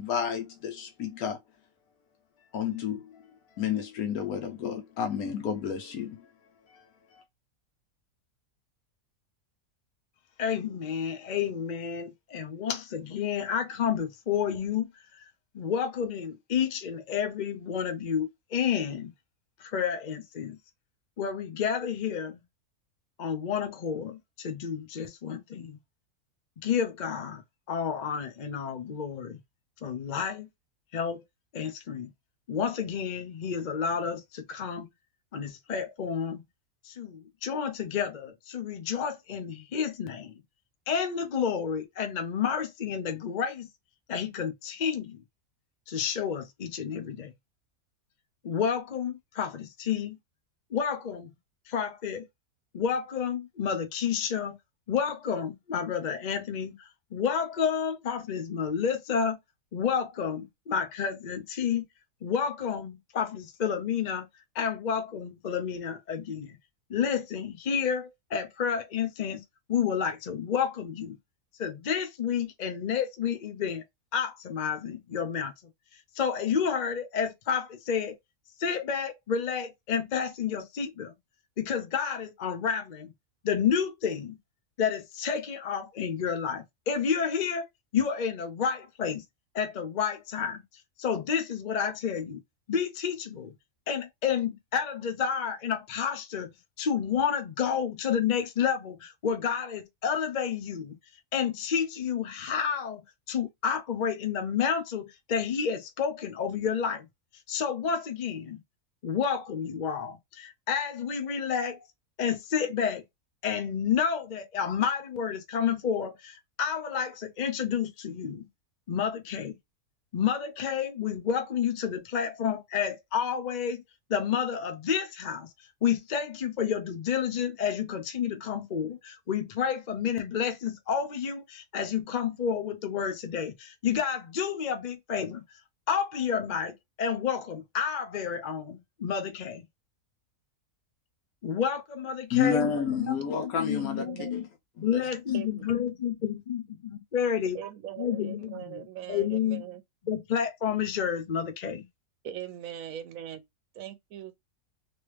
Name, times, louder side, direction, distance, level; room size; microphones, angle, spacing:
voice 1, 0.0-1.4 2.5-6.3 6.7-6.8 7.1-7.2 142.3-144.0 144.3-144.4 144.8-145.0 145.3-145.4, left 7 dB, 80° left, 1.1 m, -31 dB
voice 2, 10.4-19.1 19.6-20.6 21.2-22.4 23.2-25.8 26.6-27.4 27.7-29.4 29.8-30.5 30.9-31.2 31.5-32.1 32.5-34.9 35.3-36.4 36.8-40.3 40.9-43.7 44.1-45.2 45.9-47.3 48.4-50.2 50.7-51.4 51.7-52.3 52.7-54.6 54.9-59.4 59.7-61.9 62.2-64.3 64.5-66.6 66.9-69.4 69.7-71.2 71.6-73.8 74.1-75.5 75.9-78.2 78.6-81.2 81.6-83.1 83.4-84.4 84.8-87.7 87.9-89.2 89.5-92.4 92.7-93.6 93.9-101.0 101.3-107.1 107.5-108.6 109.0-111.8 112.2-113.0 113.4-118.5 118.9-119.6 120.1-123.8 124.1-135.6 135.9-139.6 141.4-144.5 144.8-147.6 148.0-149.6 150.0-151.9, left 7 dB, 55° left, 0.5 m, -30 dB
voice 3, 144.0-144.4 145.3-145.6 147.5-149.8 152.2-153.4 153.8-154.4, right 11 dB, 70° right, 1.0 m, -40 dB
3.1 x 2.8 x 3.2 m
omnidirectional pair, 1.6 m